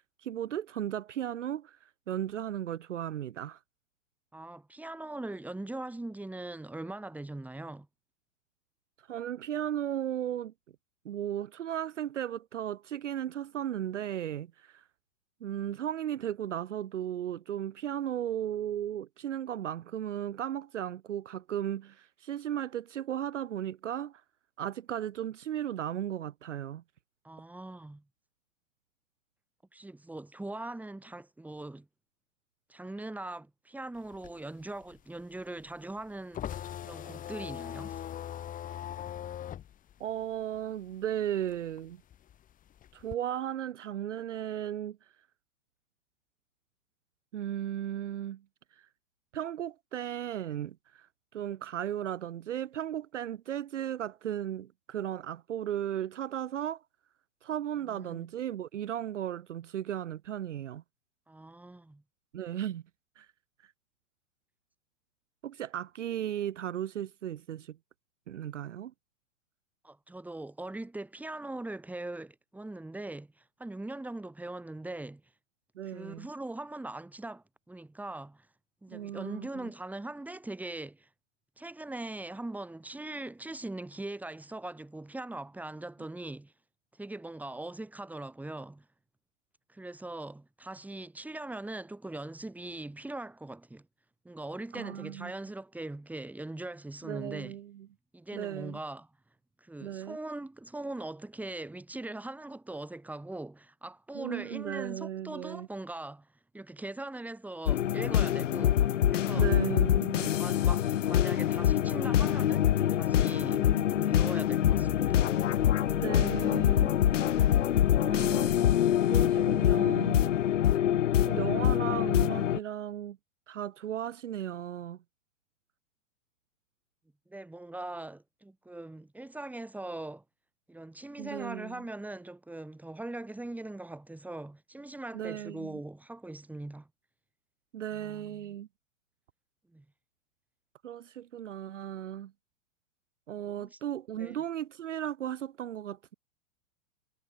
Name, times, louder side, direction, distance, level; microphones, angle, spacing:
voice 1, 0.2-3.6 9.1-10.5 11.0-14.8 15.4-24.2 24.6-26.8 40.0-42.0 42.9-45.0 47.3-48.4 48.8-48.9 49.3-51.1 51.3-56.8 57.4-60.8 62.3-62.8 63.2-63.3 65.4-67.8 68.3-68.9 75.8-76.3 78.9-79.7 94.7-95.3 97.0-97.9 98.3-98.8 99.8-100.2 104.1-105.7 109.3-110.3 113.5-113.9 115.9-116.9 118.0-118.6 119.0-120.3 121.2-123.2 123.5-125.0 131.2-131.8 135.1-135.8 137.7-138.7 140.8-142.3 143.3-146.1, right 11 dB, 70° right, 0.7 m, -36 dB
voice 2, 4.3-7.9 27.2-28.0 29.7-31.9 32.7-38.0 57.9-58.3 61.3-62.0 69.8-75.2 75.8-78.5 78.8-81.1 81.6-86.5 87.0-88.8 89.7-93.9 94.2-97.6 98.1-99.1 99.6-106.3 106.5-109.5 110.4-115.2 127.3-130.2 130.7-136.9 137.9-138.5 139.7-139.8 143.4-143.8 144.2-144.4, right 2 dB, 5° right, 3.5 m, -41 dB
sound 1, 34.0-41.1 41.4-43.2, left 10 dB, 20° left, 2.6 m, -41 dB
sound 2, 107.7-122.6, left 11 dB, 70° left, 0.7 m, -25 dB
figure-of-eight pair, 105°, 38 cm